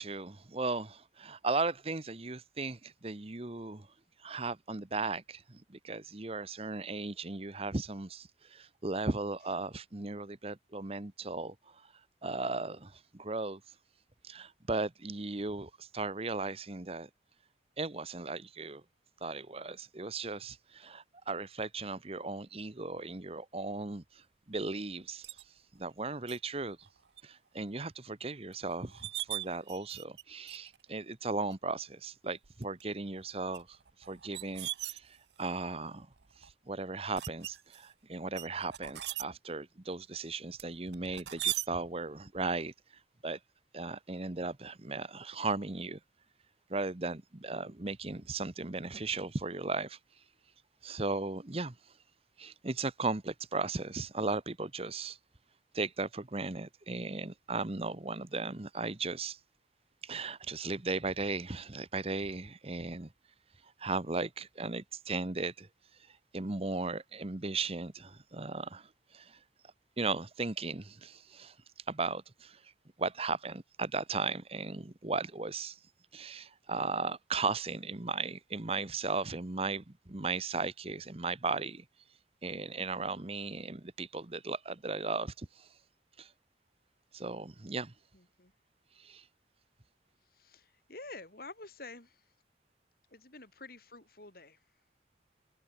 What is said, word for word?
True. Well, a lot of things that you think that you have on the back because you are a certain age and you have some s- level of neurodevelopmental uh, growth, but you start realizing that it wasn't like you thought it was. It was just a reflection of your own ego and your own beliefs that weren't really true. And you have to forgive yourself for that also. It, it's a long process, like forgetting yourself, forgiving uh, whatever happens and whatever happened after those decisions that you made that you thought were right, but uh, it ended up uh, harming you rather than uh, making something beneficial for your life. So yeah, it's a complex process. A lot of people just take that for granted, and I'm not one of them. I just I just live day by day, day by day, and have like an extended and more ambitious, uh, you know, thinking about what happened at that time and what was uh, causing in my in myself, in my my psyche, in my body, and, and around me and the people that lo- that I loved. So yeah. Okay. Yeah, well, I would say it's been a pretty fruitful day.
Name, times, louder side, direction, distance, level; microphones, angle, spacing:
voice 1, 0.0-3.9 4.2-11.9 12.2-13.6 14.2-17.1 17.8-18.8 19.2-26.8 27.2-33.8 34.1-36.1 36.4-43.4 43.7-46.0 46.7-50.0 50.8-51.9 52.4-55.2 55.7-59.4 60.0-63.1 63.6-65.7 66.0-69.4 70.0-71.6 71.9-72.7 73.0-75.8 76.1-81.8 82.4-85.7 86.2-86.3 87.1-87.9 89.0-89.3, right 3 dB, 30° right, 1.0 m, -36 dB
sound 1, 25.2-25.4 26.3-26.4 26.8-27.2 27.6-27.7 28.5-28.6 28.9-30.2 30.5-30.8 31.5-31.6 32.4-32.8 33.5-35.5 36.1-36.5 37.2-37.9 38.4-39.2 40.6-41.7, right 14 dB, 65° right, 0.8 m, -39 dB
voice 2, 88.1-88.5 90.3-92.3 93.1-94.6, left 3 dB, 55° left, 3.6 m, -49 dB
head